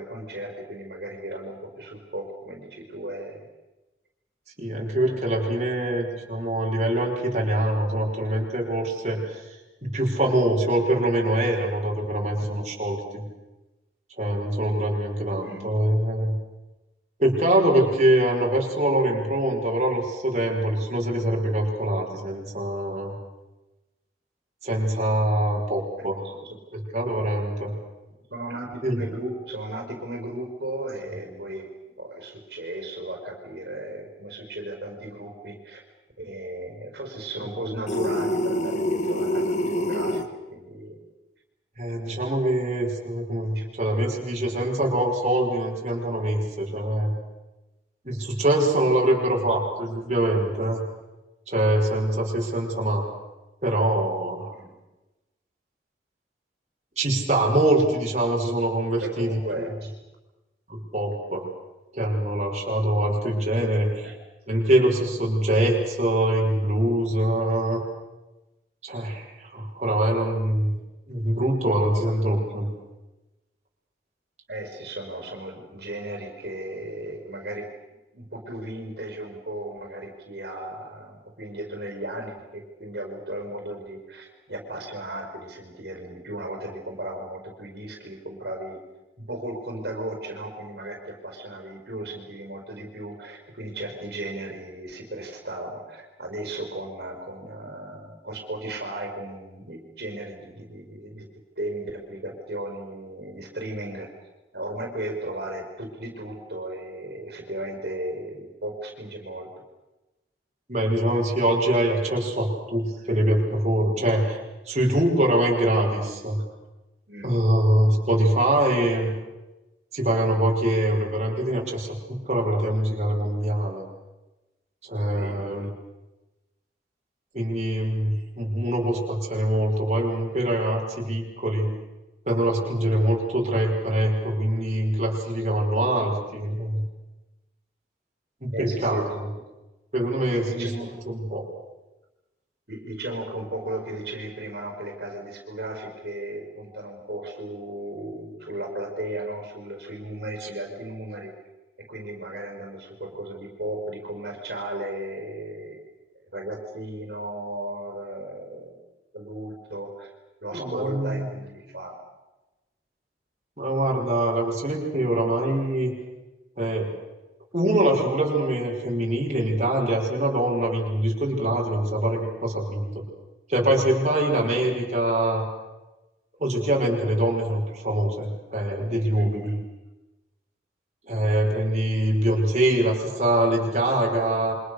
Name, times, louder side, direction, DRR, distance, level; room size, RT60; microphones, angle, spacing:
voice 1, 0.0-3.4 5.1-5.7 15.4-15.7 26.3-26.6 28.3-35.8 36.2-41.0 41.9-42.2 43.5-43.6 44.0-44.1 54.5-54.7 59.0-59.9 64.0-64.2 64.5-64.6 74.5-77.7 78.1-88.8 89.2-101.2 101.6-104.1 104.5-109.6 117.1-117.3 125.1-125.7 138.5-139.0 140.3-140.9 142.7-151.3 151.9-155.8 156.3-158.8 159.1-160.1 160.4-162.0 179.1-179.6, right 1 dB, 70° right, 3 dB, 5.1 m, -35 dB
voice 2, 4.6-9.4 9.8-13.2 14.2-16.4 17.2-23.2 24.6-26.2 26.7-27.8 28.8-29.0 41.8-47.1 48.0-50.8 51.5-53.0 53.6-54.5 57.0-59.4 60.7-61.5 61.9-64.1 64.5-67.8 68.8-70.8 71.1-72.7 110.7-114.4 114.7-116.4 117.2-119.1 119.9-123.8 124.8-125.7 127.3-131.7 132.3-136.8 138.4-139.2 139.9-140.7 141.1-141.4 150.4-150.5 160.5-161.3 163.6-165.9 166.6-166.9 167.5-173.0 173.5-175.5 176.4-179.5 181.1-184.5, right 1 dB, 40° right, -1 dB, 5.8 m, -24 dB
sound 1, 37.9-40.3, left 1 dB, 40° left, 1.9 m, -25 dB
28.5 x 25.5 x 6.7 m, 1.1 s
head